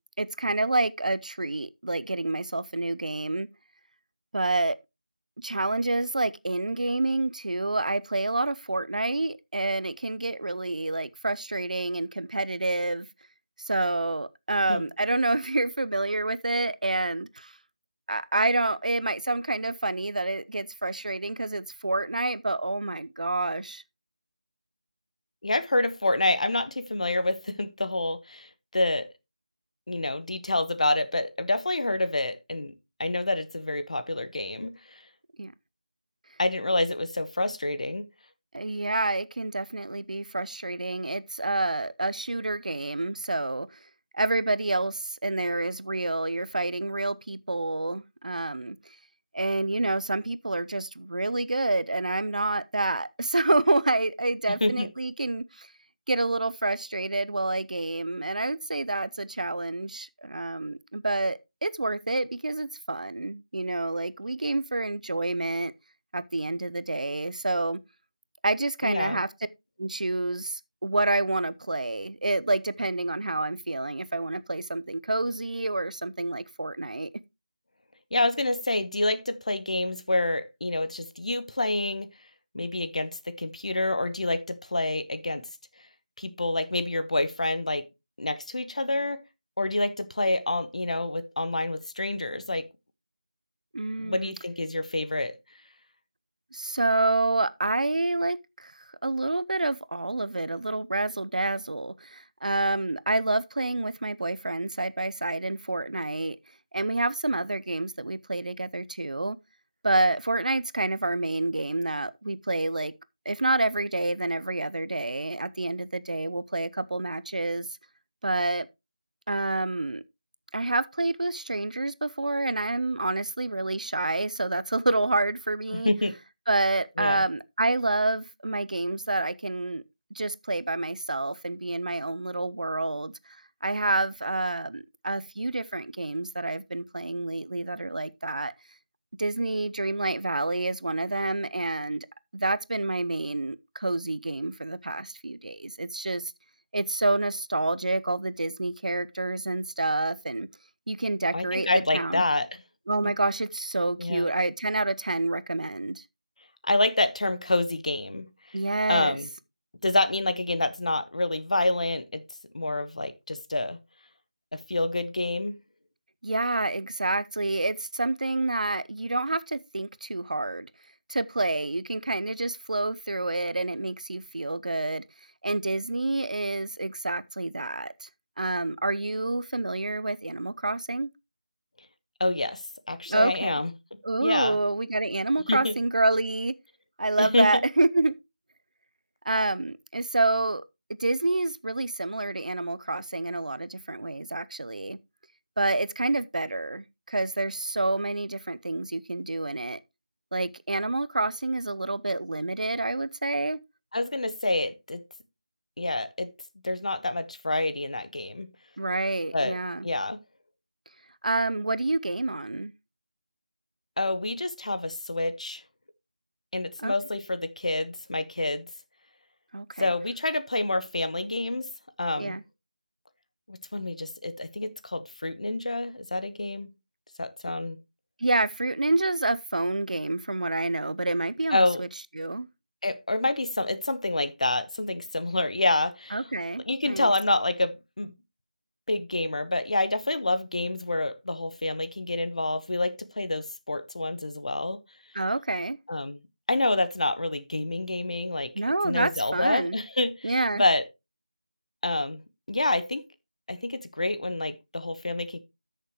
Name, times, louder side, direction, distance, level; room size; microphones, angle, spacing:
voice 1, 0.2-3.5 4.3-4.8 5.4-13.1 13.6-17.5 18.1-23.8 35.4-35.5 38.5-43.8 44.1-48.8 49.3-55.7 56.1-65.7 66.1-67.8 68.4-69.3 69.8-77.1 93.7-94.3 96.5-106.4 106.7-109.4 109.8-112.9 113.3-117.7 118.2-118.7 119.3-120.0 120.5-125.9 126.5-129.8 130.1-133.1 133.6-138.5 139.2-142.1 142.3-146.3 146.7-150.5 150.9-152.2 152.9-156.0 158.5-159.2 166.2-170.7 171.1-175.0 175.4-178.1 178.4-181.1 183.1-183.6 184.0-186.5 187.0-188.2 189.2-190.6 191.0-195.0 195.6-199.8 200.3-203.6 208.8-209.9 211.2-212.7 216.8-216.9 219.5-219.9 222.2-222.4 228.2-231.9 232.2-232.5 236.1-237.1 245.1-245.8 248.5-249.8 250.2-250.6, right 2 dB, 80° right, 0.7 m, -28 dB
voice 2, 25.4-29.1 29.9-32.7 33.0-35.0 36.4-38.0 54.6-54.9 68.8-69.2 78.1-82.1 82.5-85.5 86.2-87.9 88.2-89.2 89.6-92.7 94.0-95.4 125.7-126.2 127.0-127.2 151.3-152.6 153.0-153.1 154.0-154.3 156.7-158.3 158.9-159.3 159.8-162.2 162.5-163.8 164.5-165.5 182.2-183.7 184.2-184.6 185.5-185.7 187.2-187.5 203.9-205.0 205.8-206.3 206.6-208.5 209.3-209.6 209.8-210.2 214.0-215.6 216.5-218.7 219.8-221.7 222.0-222.4 223.5-226.7 227.2-227.8 231.5-231.8 232.8-236.2 236.6-238.1 238.9-244.8 245.9-246.2 246.5-248.5 248.8-250.8 251.8-252.2 252.5-253.0 253.5-255.4, left 2 dB, 60° left, 1.1 m, -27 dB
13.0 x 6.6 x 3.0 m
figure-of-eight pair, 175°, 4 cm